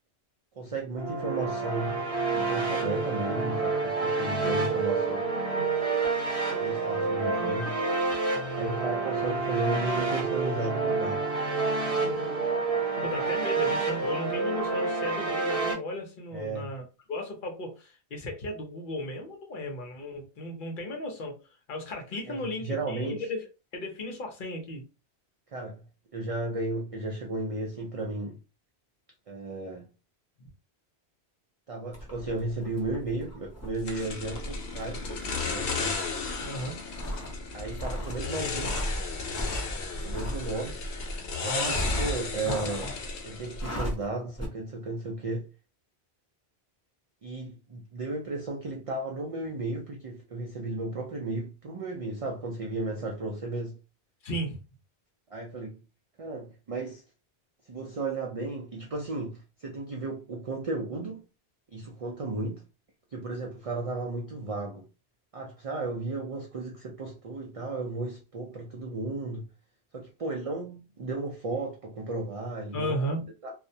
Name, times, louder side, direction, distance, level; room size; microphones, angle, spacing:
voice 1, 0.6-2.0 2.3-5.3 6.6-7.8 8.5-11.2 16.3-16.7 22.3-23.2 25.5-25.8 26.1-28.4 29.3-29.9 31.7-35.1 35.5-35.7 37.5-38.8 40.0-40.9 41.4-43.0 43.2-45.5 47.2-53.7 55.3-55.8 56.2-57.0 57.7-61.2 61.7-62.6 63.1-64.9 65.3-69.5 69.9-73.0 73.4-73.5, right 2 dB, 50° right, 0.4 m, -34 dB
sound 1, 1.0-15.7, right 3 dB, 75° right, 1.1 m, -28 dB
voice 2, 13.0-21.4 21.7-23.5 23.7-24.8 36.4-36.8 54.2-54.6 72.7-73.2, left 1 dB, 55° left, 0.8 m, -35 dB
Horse breathing, 31.9-41.2 41.6-43.1 43.5-44.1 44.4-44.5, equal, 20° left, 0.6 m, -36 dB
sound 2, 33.9-43.9, left 4 dB, 85° left, 0.9 m, -34 dB
2.4 x 2.1 x 2.6 m
omnidirectional pair, 1.1 m